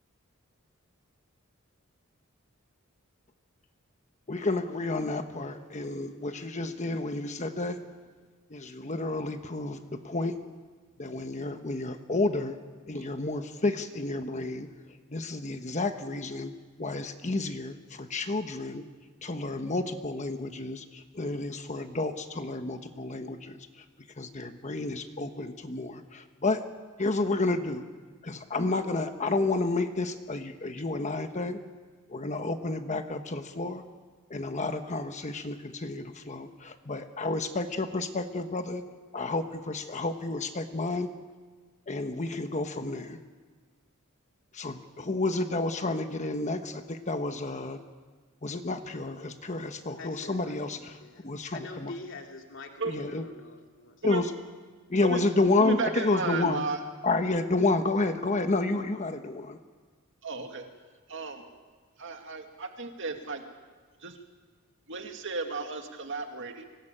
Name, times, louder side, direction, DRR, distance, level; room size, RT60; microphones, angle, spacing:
voice 1, 4.3-7.8 8.5-10.4 11.0-12.6 12.9-14.7 15.1-16.5 16.8-18.8 19.2-23.7 24.2-26.6 27.0-27.8 28.2-31.6 32.1-33.8 34.3-38.8 39.1-41.1 41.9-43.2 44.5-47.8 48.4-51.0 51.2-51.9 52.8-53.2 54.0-54.3 54.9-56.6 57.0-59.6, left 2 dB, 35° left, 7 dB, 1.2 m, -30 dB
voice 2, 50.0-54.0, left 3 dB, 60° left, 2 dB, 3.0 m, -46 dB
voice 3, 55.6-56.8 60.2-60.7 61.1-61.4 62.0-63.4 64.0-64.2 64.9-66.6, right 3 dB, 60° right, 4 dB, 2.3 m, -34 dB
25.0 x 19.0 x 8.9 m, 1.4 s
head